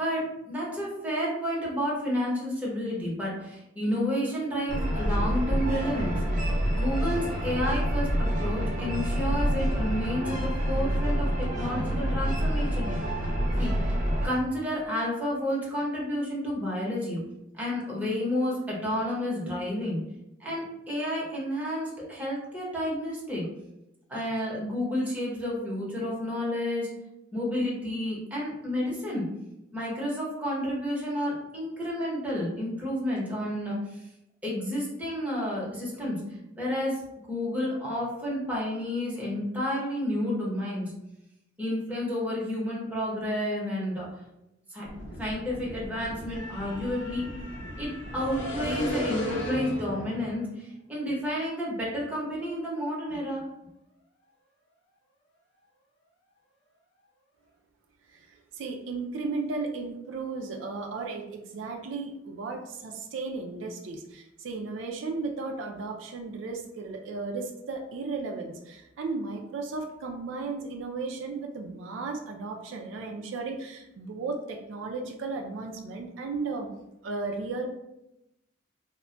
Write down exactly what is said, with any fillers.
But that's a fair point about financial stability. But innovation drives long term relevance. Google's A I first approach ensures it remains at the forefront of technological transformation. See, consider AlphaFold's contribution to biology and Waymo's autonomous driving and A I enhanced healthcare diagnostic. Uh, Google shapes the future of knowledge, mobility, and medicine. Microsoft contribution are incremental improvements on uh, existing uh, systems, whereas Google often pioneers entirely new domains, influence over human progress and uh, sci- scientific advancement. Arguably, it outweighs the enterprise dominance in defining the better company in the modern era. See, incremental improves uh, or e- exactly what sustain industries. See, innovation without adoption risk uh, risks the irrelevance, and Microsoft combines innovation with mass adoption. You know, ensuring both technological advancement and uh, uh, real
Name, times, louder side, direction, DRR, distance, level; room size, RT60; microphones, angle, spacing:
voice 1, 0.0-6.2 6.7-12.9 13.6-14.0 14.2-17.2 17.6-20.0 20.4-23.4 24.1-26.9 27.3-29.3 29.7-33.8 34.4-36.2 36.6-37.0 37.3-40.9 41.6-44.1 44.7-44.8 45.2-47.3 47.8-53.5, left 1 dB, 10° right, -6 dB, 0.8 m, -30 dB
sound 1, 4.7-14.3, equal, 45° right, 0.7 m, -27 dB
sound 2, 44.8-50.4, equal, 85° left, 0.7 m, -35 dB
voice 2, 58.1-76.7 77.0-77.7, right 3 dB, 75° right, 3 dB, 0.4 m, -35 dB
2.2 x 2.1 x 3.7 m, 0.88 s
head